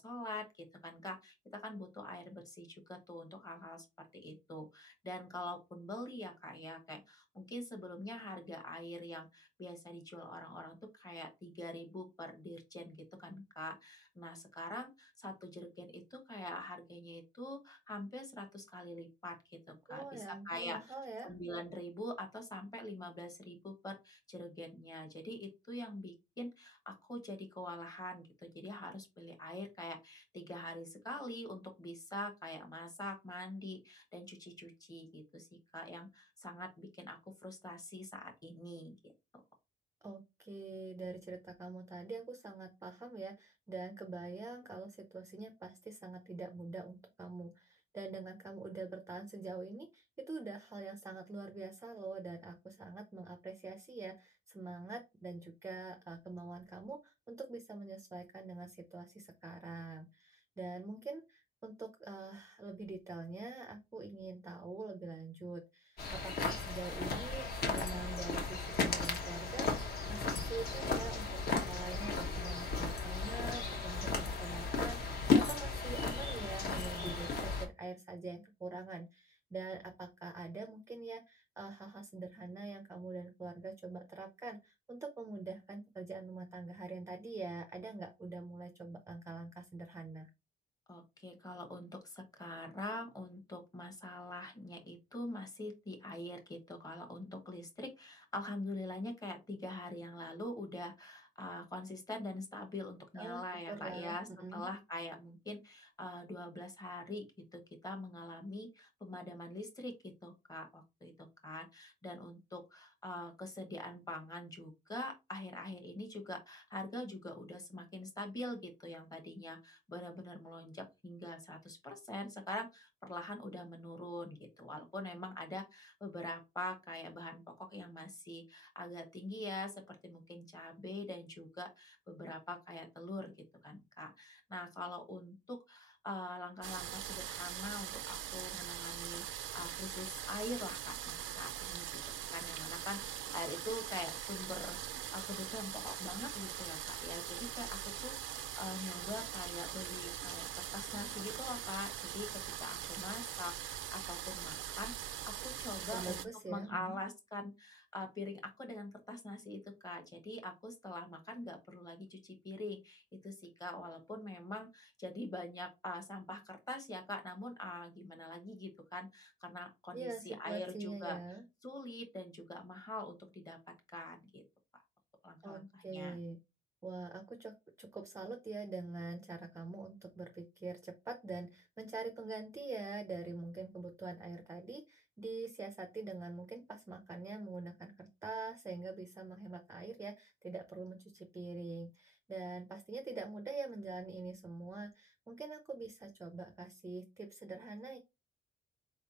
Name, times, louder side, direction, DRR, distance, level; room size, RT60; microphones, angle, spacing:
voice 1, 0.0-3.8 4.1-20.8 21.2-35.5 35.7-38.9 90.9-107.3 107.5-133.3 133.6-141.9 142.3-171.2 171.6-173.6 173.9-174.4 174.7-174.8 175.2-176.2, left 1 dB, 20° left, 5 dB, 1.1 m, -45 dB
voice 2, 19.9-21.3 40.0-90.3 103.1-103.4 103.7-104.7 155.8-157.0 169.9-171.4 175.4-176.4 176.8-198.0, right 3 dB, 15° right, 6 dB, 0.5 m, -45 dB
sound 1, 66.0-77.7, left 4 dB, 50° left, 1.1 m, -35 dB
sound 2, 136.6-156.3, right 12 dB, 85° right, 0.4 m, -42 dB
4.3 x 3.4 x 2.8 m, 0.24 s
cardioid pair, 170°, 20 cm